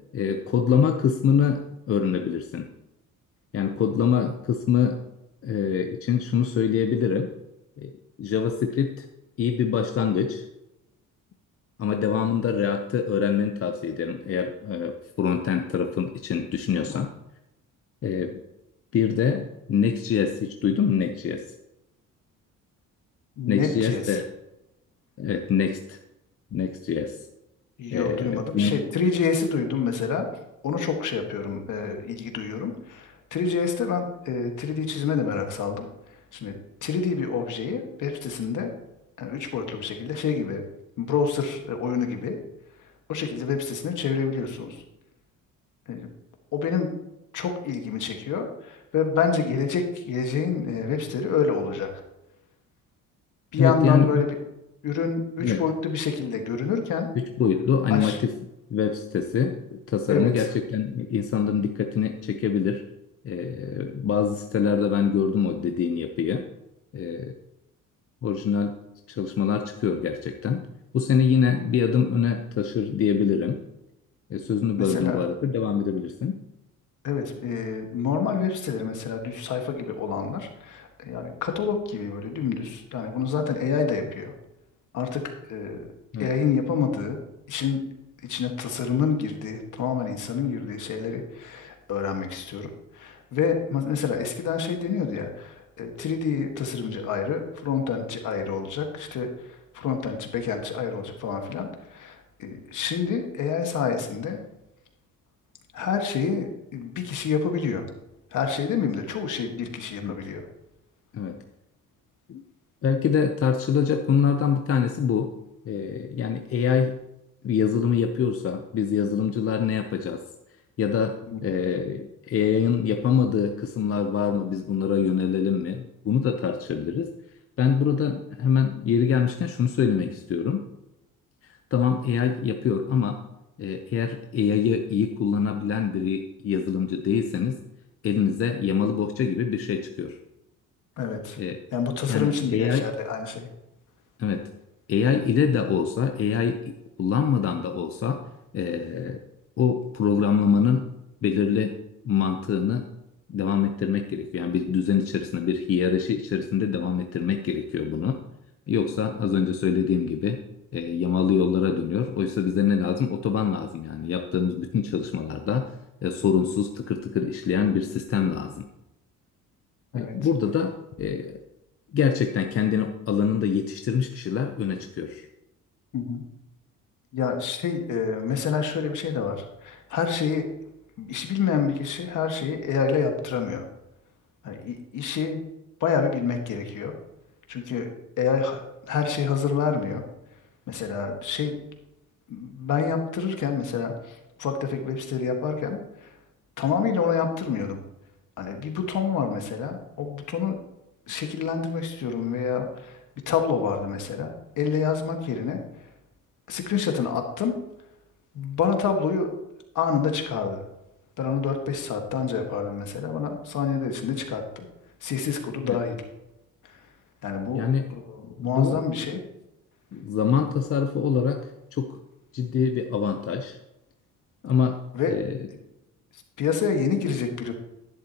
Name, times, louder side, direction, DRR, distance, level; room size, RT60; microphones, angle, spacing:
voice 1, 0.1-2.7 3.5-5.0 5.4-7.3 7.8-9.1 9.4-10.4 11.8-17.1 18.0-18.4 18.9-21.5 23.5-24.2 25.2-26.0 26.5-27.2 27.9-28.9 53.6-54.3 55.4-55.6 57.1-58.3 58.7-62.8 63.2-66.5 66.9-67.4 68.2-68.7 69.1-70.6 70.9-73.6 74.3-76.4 86.1-86.3 110.0-110.2 111.1-111.4 112.3-112.4 112.8-115.3 115.7-117.0 117.4-120.2 120.8-127.1 127.6-130.7 131.7-133.2 133.6-137.6 138.0-140.2 141.4-141.6 142.1-142.9 144.2-144.5 144.9-148.2 148.5-149.2 149.6-150.9 151.2-151.8 152.0-152.9 153.3-158.2 158.7-160.4 160.7-165.7 166.0-168.7 169.9-171.4 171.9-175.3 215.6-215.8 217.5-217.9 218.4-219.2 219.9-222.0 222.3-223.6 224.4-224.8 225.1-225.4, left 7 dB, 45° left, 6 dB, 0.7 m, -25 dB
voice 2, 23.4-24.2 27.8-30.3 30.6-35.9 36.3-36.5 36.8-38.7 39.2-40.6 41.0-42.4 43.1-44.8 45.9-46.1 46.5-46.9 47.3-51.9 53.5-54.4 54.8-57.1 57.9-58.2 60.1-60.5 74.8-75.2 77.0-84.3 84.9-85.2 85.5-85.8 86.2-87.2 87.5-87.8 88.2-104.4 105.7-107.9 108.3-110.4 121.3-121.4 141.0-141.4 141.7-143.5 169.9-170.2 175.9-176.2 177.1-180.5 181.0-183.6 184.4-185.4 185.8-186.9 187.5-187.9 188.2-188.6 188.9-190.0 190.7-191.6 192.3-196.1 196.6-197.8 198.4-200.6 201.1-203.0 203.3-205.6 206.5-207.6 208.3-209.3 209.7-210.6 211.2-214.6 215.0-216.0 216.6-216.8 217.2-217.6 217.9-219.2 224.9-225.2 226.4-227.5, left 6 dB, 65° left, 4 dB, 1.7 m, -27 dB
11.0 x 11.0 x 2.9 m, 0.92 s
cardioid pair, 120°, 33 cm